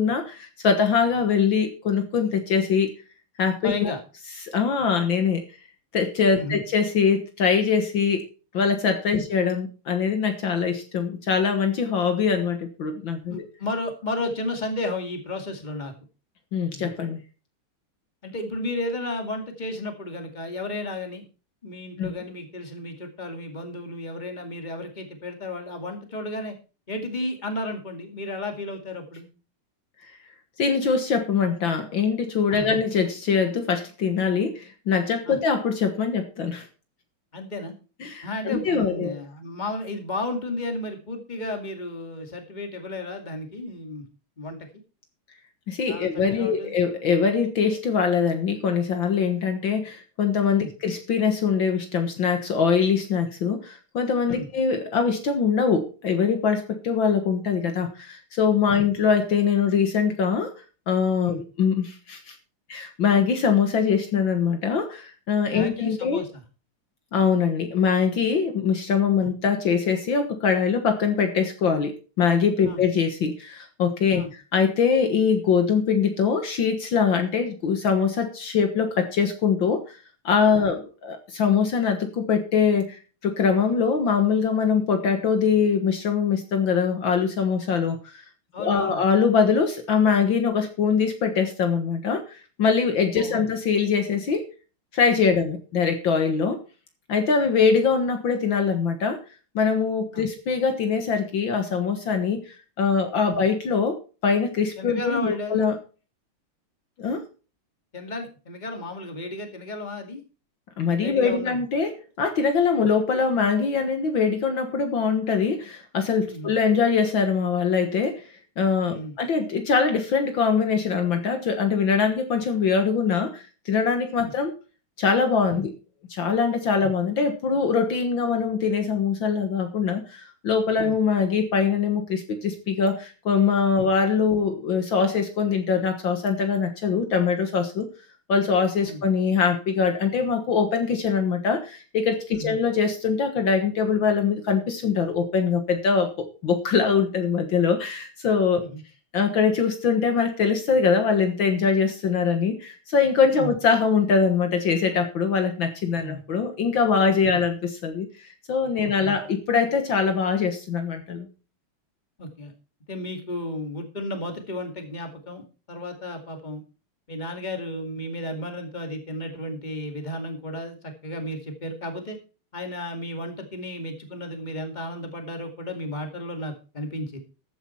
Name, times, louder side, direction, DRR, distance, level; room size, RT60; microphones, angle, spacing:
voice 1, 0.0-2.9 3.4-3.9 4.4-5.4 5.9-8.2 8.5-13.5 16.5-17.2 22.0-22.1 30.6-36.7 38.0-39.1 45.7-60.5 60.9-62.4 62.7-66.2 67.1-80.0 80.2-88.2 88.6-94.5 94.9-96.6 97.1-99.2 99.6-105.8 107.0-107.3 110.8-118.2 118.6-124.5 125.0-125.7 126.1-137.9 138.3-148.7 149.1-161.3, left 6 dB, 65° left, 7 dB, 2.1 m, -23 dB
voice 2, 3.6-4.0 6.3-6.6 9.1-9.2 13.3-15.9 16.7-16.9 18.2-21.2 21.6-26.6 26.9-29.3 32.5-32.8 35.2-35.4 37.3-37.7 38.2-44.0 44.4-44.6 45.9-46.7 50.6-50.7 54.3-54.5 58.7-58.8 61.2-61.4 65.4-66.4 72.6-72.8 74.1-74.3 80.5-80.7 88.5-89.0 93.2-93.4 95.3-95.4 100.1-100.3 103.3-103.4 104.8-105.7 107.9-110.2 111.0-111.5 116.3-116.5 118.9-119.2 124.2-124.3 125.5-125.6 126.8-126.9 130.8-130.9 133.8-133.9 138.8-139.0 142.3-142.6 148.6-148.8 153.3-153.5 156.0-156.2 157.2-157.4 158.8-159.2 162.2-162.5 162.9-166.6 167.1-172.2 172.5-177.2, left 1 dB, 20° left, 5 dB, 2.3 m, -33 dB
14.0 x 9.4 x 4.4 m, 0.34 s
omnidirectional pair, 2.4 m